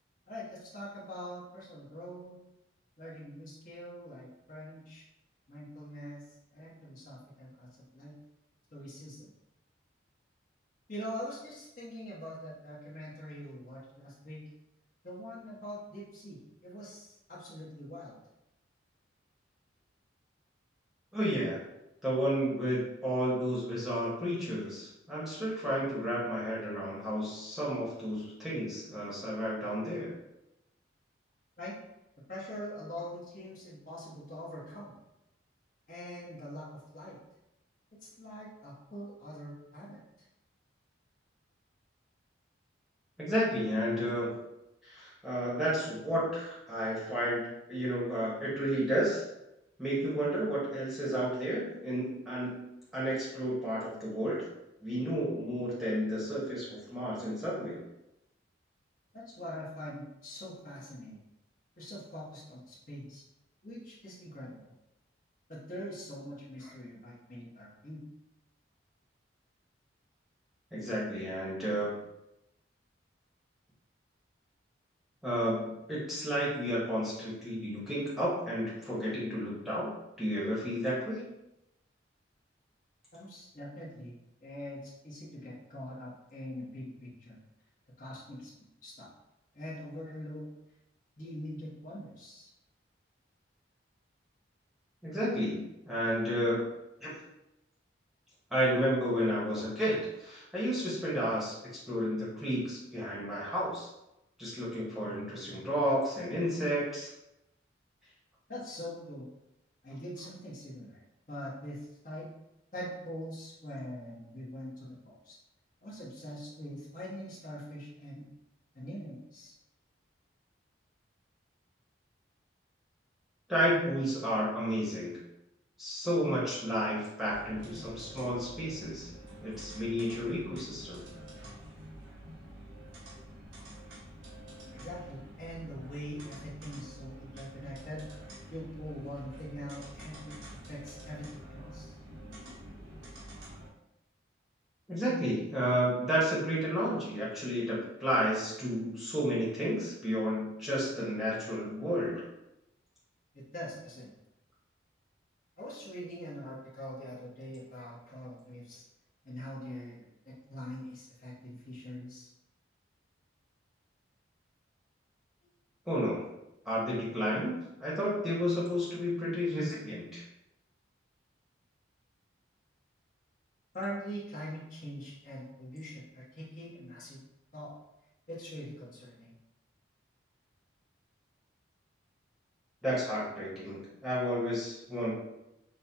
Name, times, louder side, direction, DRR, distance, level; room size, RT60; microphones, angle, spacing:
voice 1, 0.3-2.4 3.0-5.0 5.5-6.2 6.5-8.2 8.7-9.3 10.9-14.5 15.0-18.2 31.6-31.8 32.3-34.9 35.9-37.2 37.9-40.0 59.1-61.2 61.8-63.2 63.6-64.7 65.5-68.0 83.1-84.1 84.4-87.4 88.0-88.5 88.8-89.1 89.5-90.5 91.2-92.5 108.5-109.3 109.8-111.0 111.3-112.3 112.7-115.3 115.8-118.3 118.7-119.5 134.7-138.1 138.5-140.4 140.7-141.9 153.3-154.1 155.6-158.8 159.2-162.3 173.7-177.2 177.5-177.7 178.3-179.3, equal, 45° left, -7 dB, 1.3 m, -43 dB
voice 2, 21.1-21.6 22.0-30.1 43.2-44.4 44.8-49.2 49.8-52.6 52.9-54.4 54.8-57.8 70.7-72.0 75.2-79.9 80.2-81.2 95.0-96.6 97.0-97.1 98.5-101.6 101.9-103.9 104.4-107.1 123.5-125.1 125.8-129.1 129.4-131.0 144.9-152.2 165.8-166.2 166.6-170.2 182.8-185.1, equal, ahead, -9 dB, 1.1 m, -32 dB
sound 1, 127.3-143.7, right 1 dB, 90° right, 1.1 m, -48 dB
6.4 x 2.4 x 2.8 m, 0.88 s
head